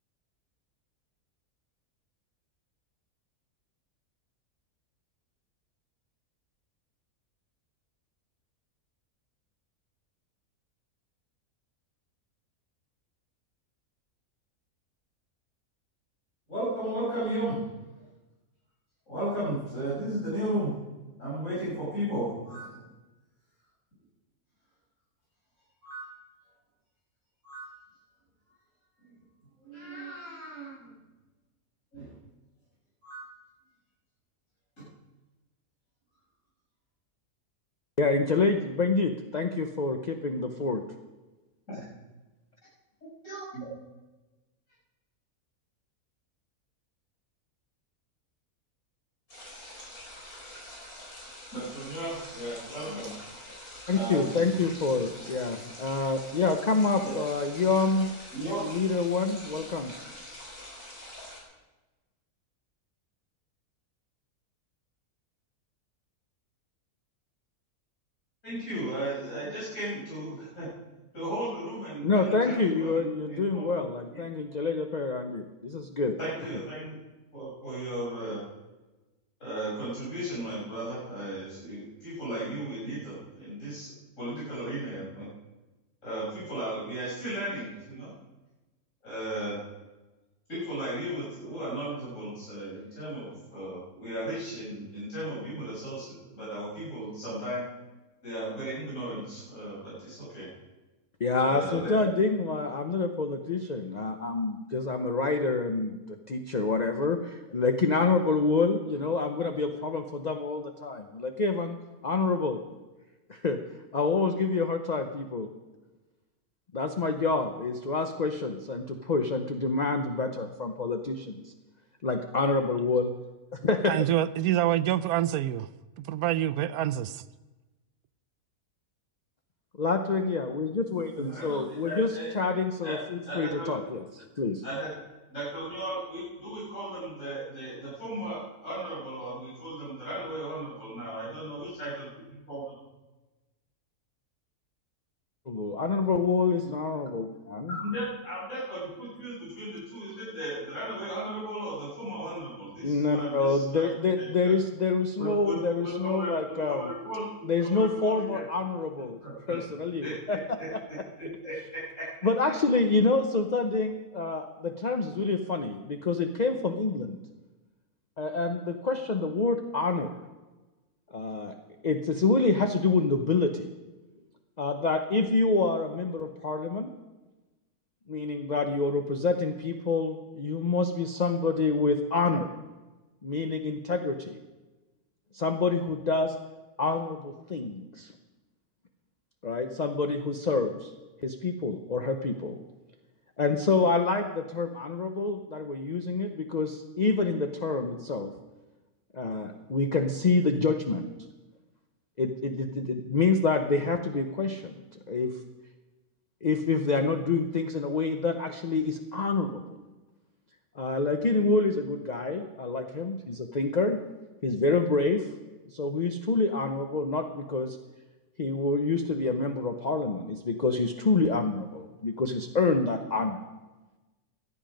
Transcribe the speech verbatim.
Welcome, welcome you. Welcome. Uh, this is the new room. I'm waiting for people. Yeah, in Jalej, Bandit, thank you for keeping the fort. Thank you, thank you for, yeah. Uh, yeah, come up, uh, young leader one, welcome. Thank you. I, I just came to to hold the room and no, thank you. You're you're doing well. I'm thanking Jalej Parandi. This is good. Thank you. Thank you for, for your uh, uh, contribution, my brother. Uh, people like you, we need them in this political arena. Uh, people are we are still learning. You know, uh, people like you with who are knowledgeable uh, in terms of uh, we are rich in in terms of human resources, but our people sometimes they are very ignorant. Uh, but it's okay. Yeah, uh, Sultan Ding, I'm not a politician. Uh, I'm just I'm a writer and a teacher, whatever. Like in honorable world, you know, I'm gonna be a problem for them all the time. Like, hey, I'm honorable. I'll always give you a hard time, people. That's my job, is to ask questions and to push and to demand better from politicians, like honorable world. And so it is our job to answer you, to provide you with answers. Latvia, yeah, we're just waiting, so we're just chatting, so feel free to talk, yes, please. Uh, Doctor Claude, we, do we call them the, the, the former honorable, or we call them the runaway honorable now? I don't know which title we call them. Honorable Wall is an honorable man. I'm just, I'm just confused between the two. Is it the, the runaway honorable or the former honorable? This no, no, no. There, there, there is, there is no, there is no like, uh, there is no former honorable personally. But actually, you know, Sultan Ding, uh, the term is really funny because it came from England, uh, and the question, the word honor, uh, it, it really has to do with nobility. Uh, that if you are a member of parliament, meaning that you're representing people, you must be somebody with honor, meaning integrity, somebody who does honorable things, right? Somebody who serves his people or her people. And so I like the term honorable that we're using it because even in the term itself, uh, we can see the judgment. It, it, it, it means that they have to be questioned if, if, if they are not doing things in a way that actually is honorable. Uh, like Wool is a good guy. I like him. He's a thinker. He's very brave. So he's truly honorable, not because he used to be a member of parliament. It's because he's truly honorable, because he's earned that honor.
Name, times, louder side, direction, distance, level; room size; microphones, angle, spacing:
voice 1, 16.5-17.6 19.1-20.8 21.2-22.8 25.8-26.0 27.4-27.6 29.0-29.2 29.6-30.9 31.9-32.1 33.0-33.2 34.8-34.9 41.7-41.8 43.2-43.7 51.5-53.1 53.9-54.4 57.0-57.2 58.3-58.6 68.4-70.7 71.1-74.2 76.2-77.0 77.3-78.4 79.4-83.9 84.2-85.3 86.0-88.1 89.0-89.6 90.5-97.6 98.2-100.5 101.4-102.1 131.2-132.5 132.8-133.0 133.3-133.8 134.6-134.9 135.3-142.7 147.8-154.5 155.2-158.5 159.2-159.6 160.0-160.7 161.2-162.0, right 1 dB, 55° left, 7.1 m, -35 dB
voice 2, 38.0-40.8 53.9-58.1 58.6-59.9 72.0-76.2 101.2-106.0 106.3-111.8 112.0-112.6 113.3-113.6 113.9-115.5 116.7-121.5 122.0-123.1 123.6-123.9 129.8-134.6 145.5-147.8 152.8-156.9 157.5-159.2 159.5-160.8 162.2-167.2 168.2-170.2 171.1-171.5 171.8-173.7 174.6-176.9 178.1-182.5 183.2-184.4 185.3-186.3 186.8-188.1 189.4-190.9 191.2-192.6 193.4-198.3 199.1-201.1 202.2-204.7 205.1-205.3 206.4-209.7 210.8-214.0 214.4-215.3 215.7-217.8 218.4-223.4, left 3 dB, 35° left, 0.7 m, -27 dB
sound 1, 49.3-61.4, left 1 dB, 75° left, 5.1 m, -45 dB
voice 3, 123.9-125.7 126.0-127.2, right 12 dB, 80° right, 1.1 m, -26 dB
18.0 x 11.0 x 5.2 m
omnidirectional pair, 1.6 m